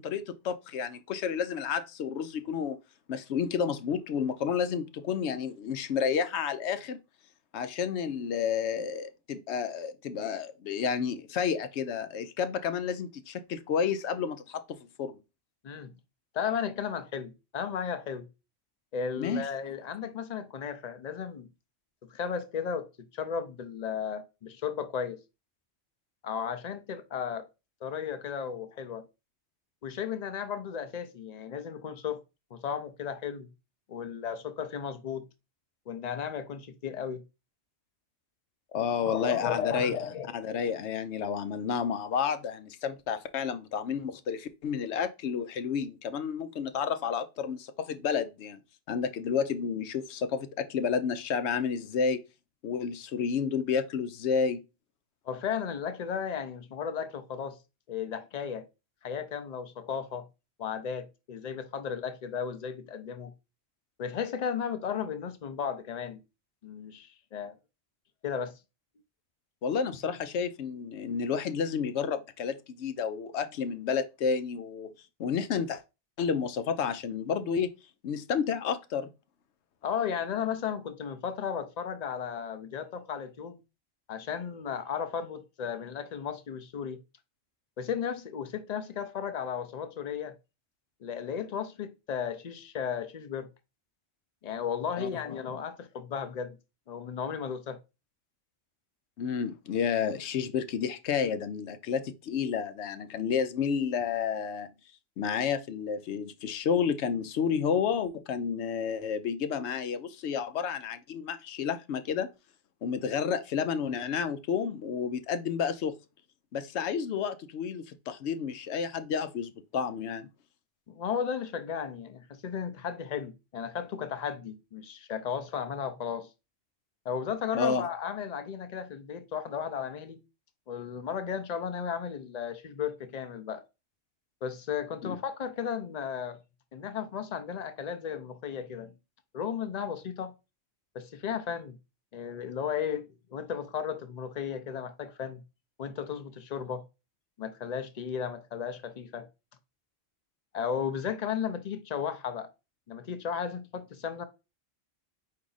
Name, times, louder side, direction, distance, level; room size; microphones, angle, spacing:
voice 1, 0.0-2.8 3.1-7.0 7.5-15.2 19.2-19.5 38.7-40.0 40.3-48.6 48.9-52.2 52.6-54.6 69.6-74.9 75.2-75.8 76.2-77.7 78.0-79.1 95.0-95.1 99.2-104.7 105.2-112.3 112.8-116.0 116.5-120.3 127.5-127.9 135.0-135.2, left 6 dB, 90° left, 0.9 m, -31 dB
voice 2, 16.3-18.3 18.9-21.5 22.0-25.2 26.2-27.4 27.8-29.0 29.8-32.2 32.5-33.5 33.9-35.3 35.9-37.2 39.0-40.3 55.2-57.6 57.9-58.6 59.0-60.3 60.6-63.3 64.0-66.2 66.6-67.5 68.2-68.6 79.8-83.6 84.1-87.0 87.8-90.4 91.0-93.5 94.4-96.6 96.9-97.8 120.9-126.3 127.0-130.2 130.7-133.6 134.4-136.4 136.7-138.9 139.3-140.3 140.9-141.8 142.1-143.0 143.3-145.4 145.8-146.8 147.4-149.3 150.5-152.5 152.9-154.2, left 7 dB, 45° left, 0.6 m, -34 dB
4.7 x 2.8 x 3.9 m
omnidirectional pair, 1.1 m